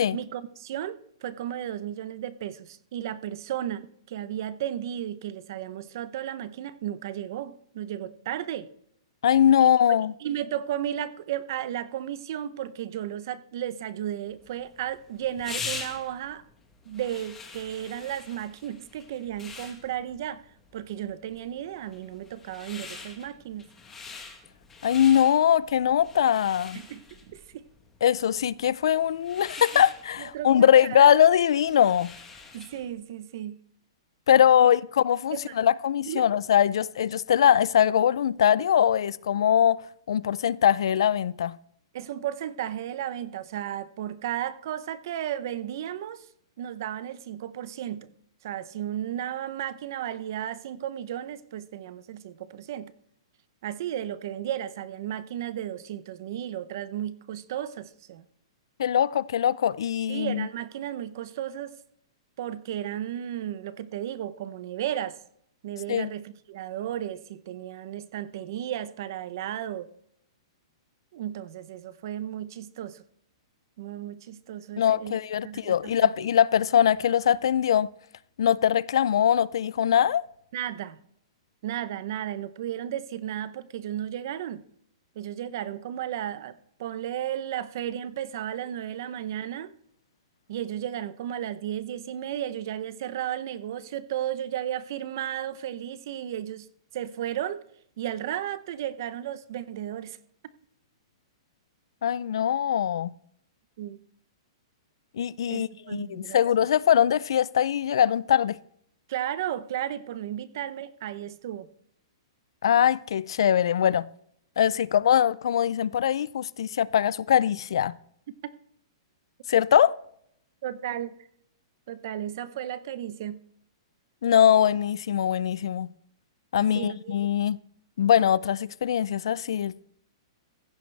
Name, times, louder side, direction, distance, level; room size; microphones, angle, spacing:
voice 1, 0.1-8.7 9.6-9.7 10.2-16.4 16.8-20.4 20.7-23.7 26.7-27.6 29.7-29.8 30.2-31.0 32.5-33.6 34.6-34.7 35.4-35.6 36.1-36.3 41.9-46.3 46.6-48.1 48.4-52.9 53.6-58.2 60.1-61.8 62.4-65.2 65.6-69.9 71.1-73.0 73.8-75.2 75.4-76.1 80.5-81.0 81.6-84.6 85.2-86.5 86.8-89.7 90.5-96.7 96.9-97.6 98.0-100.2 103.8-104.0 105.5-106.4 109.1-111.7 120.6-121.1 121.9-123.4 126.6-127.2, right 11 dB, 40° right, 0.7 m, -34 dB
voice 2, 9.2-10.1 24.8-26.8 28.0-32.1 34.3-39.8 40.1-41.6 58.8-60.5 65.9-66.1 74.8-77.9 78.4-80.2 102.0-103.1 105.2-108.6 112.6-114.1 114.6-117.9 119.5-120.0 124.2-125.9 126.5-127.6 128.0-129.8, left 9 dB, 60° left, 0.4 m, -22 dB
sound 1, 14.4-32.9, left 4 dB, 10° left, 1.2 m, -44 dB
15.5 x 10.5 x 3.3 m
hypercardioid pair, 175°, 3 cm